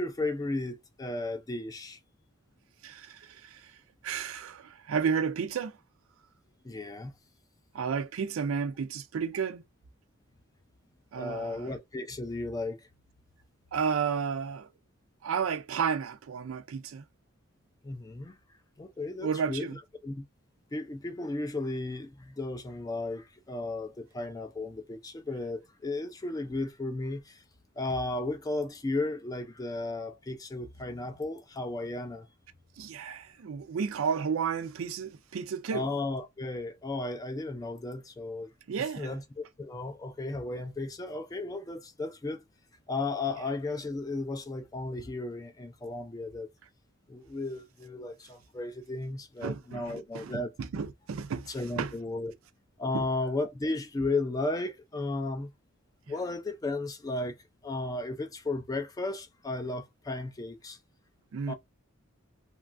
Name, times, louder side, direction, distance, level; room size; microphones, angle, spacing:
voice 1, 0.0-2.0 6.6-7.1 11.1-12.8 17.8-18.4 18.8-19.8 20.0-20.2 20.7-27.4 27.8-32.3 35.7-38.5 39.0-42.4 42.9-46.5 47.1-50.5 51.5-52.3 52.8-55.5 56.1-57.4 57.6-60.8 61.5-61.6, left 2 dB, 15° left, 0.3 m, -34 dB
voice 2, 2.8-3.7 4.0-5.8 7.7-9.6 11.1-11.8 13.7-14.7 15.2-17.0 19.2-19.8 32.8-35.9 38.7-39.2 49.4-51.9 52.9-53.1 61.3-61.5, right 6 dB, 80° right, 0.4 m, -32 dB
3.0 x 2.3 x 2.4 m
head